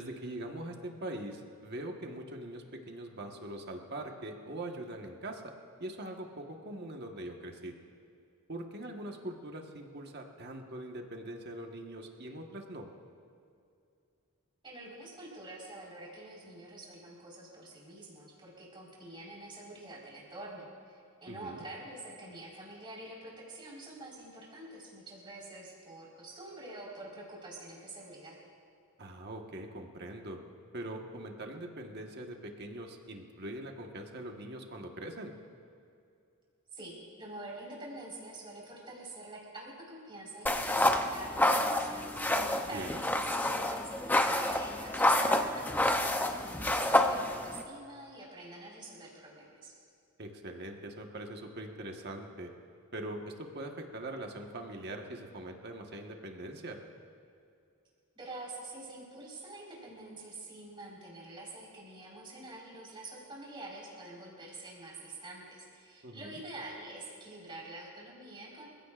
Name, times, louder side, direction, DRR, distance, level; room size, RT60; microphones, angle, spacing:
voice 1, 0.0-5.5 5.8-7.7 8.5-12.9 21.3-21.7 29.0-30.4 30.7-35.3 42.7-43.0 50.2-52.5 52.9-56.8 66.0-66.4, right 1 dB, 50° right, 2 dB, 1.4 m, -42 dB
voice 2, 14.6-28.4 36.7-42.2 42.6-49.7 58.1-68.7, right 2 dB, 20° right, -4 dB, 4.4 m, -47 dB
sound 1, 40.5-47.6, left 1 dB, 10° left, 0.6 m, -28 dB
28.0 x 16.0 x 2.5 m, 2.5 s
head